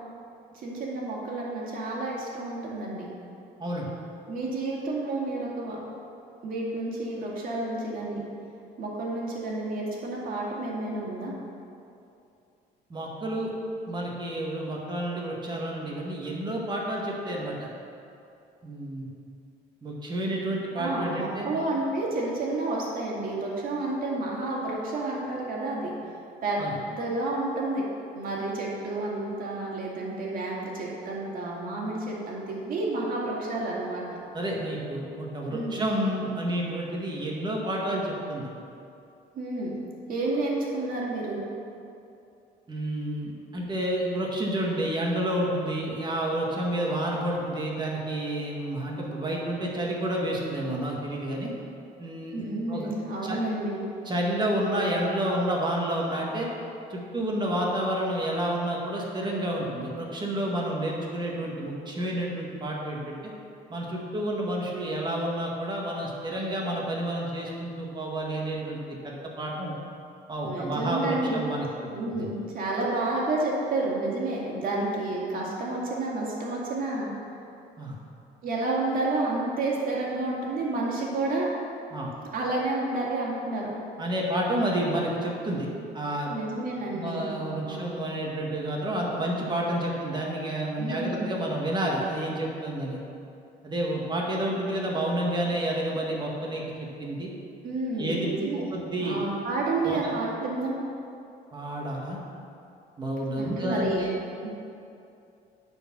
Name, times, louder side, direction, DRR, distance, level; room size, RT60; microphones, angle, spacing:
voice 1, 0.5-3.1 4.3-5.8 6.4-8.3 8.8-11.3 20.8-25.9 26.4-27.8 28.2-34.0 35.5-35.9 39.3-39.8 40.1-41.4 52.3-53.9 70.4-71.4 71.9-77.1 78.4-81.5 82.3-83.7 86.3-87.3 87.6-88.0 90.8-91.3 97.6-98.6 99.0-100.8 103.4-104.1 104.4-104.5, right 2 dB, 55° right, -4 dB, 2.3 m, -30 dB
voice 2, 12.9-13.5 13.9-17.7 18.6-19.1 19.8-21.5 26.6-26.7 34.3-38.5 42.7-51.5 52.0-52.9 53.2-53.4 54.1-56.5 56.9-63.3 63.7-69.7 70.3-71.7 72.1-72.3 77.8-78.0 81.9-82.1 84.0-85.7 85.9-86.3 86.9-93.0 93.6-97.3 97.9-98.3 98.7-99.2 99.8-100.1 101.5-102.2 103.0-104.1, right 1 dB, 25° right, -2 dB, 1.7 m, -30 dB
9.6 x 4.7 x 6.1 m, 2.6 s
cardioid pair, 110°, 17 cm